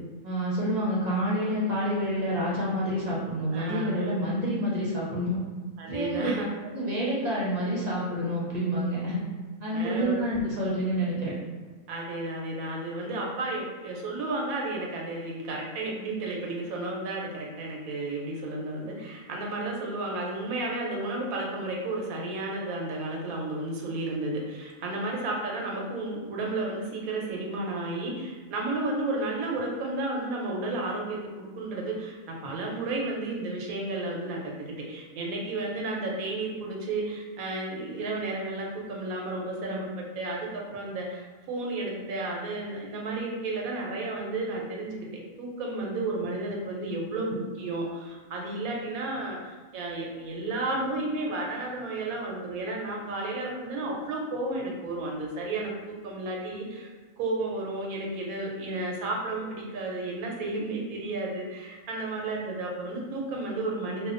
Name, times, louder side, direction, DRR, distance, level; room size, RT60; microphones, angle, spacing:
voice 1, 0.2-5.4 5.9-6.3 6.7-9.2 9.6-11.3, equal, 45° right, -6 dB, 0.6 m, -28 dB
voice 2, 3.5-4.1 5.8-6.5 9.7-10.2 11.9-32.1 32.4-55.7 56.0-56.9 57.2-64.1, right 2 dB, 90° right, -1 dB, 1.1 m, -32 dB
2.7 x 2.2 x 2.4 m, 1.3 s
omnidirectional pair, 1.5 m